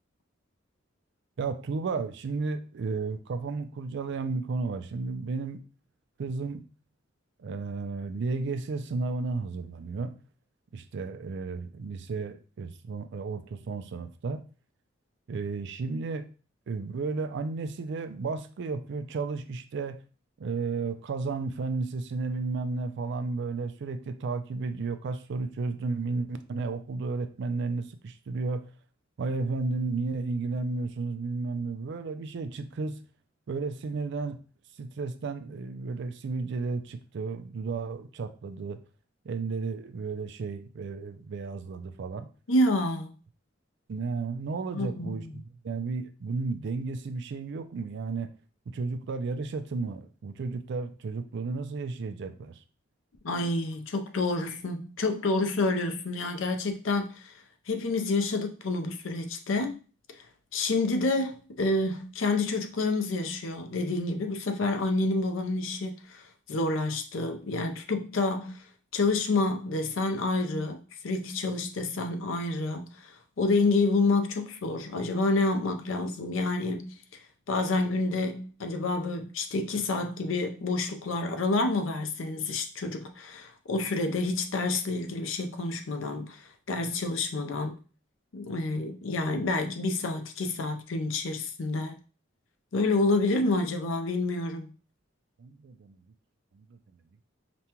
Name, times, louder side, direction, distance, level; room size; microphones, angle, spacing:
voice 1, 1.4-5.6 6.2-6.6 7.4-10.2 10.7-14.4 15.3-16.3 16.7-20.0 20.4-28.6 29.2-33.0 33.5-34.4 34.8-38.8 39.2-42.3 43.9-48.3 48.7-52.6 95.4-95.9 96.5-96.8, right 4 dB, 60° right, 0.4 m, -33 dB
voice 2, 42.5-43.1 44.7-45.3 53.2-57.3 57.7-59.8 60.5-68.6 68.9-76.9 77.5-87.8 88.3-92.0 92.7-94.7, left 2 dB, 70° left, 0.5 m, -28 dB
5.1 x 2.2 x 2.9 m
head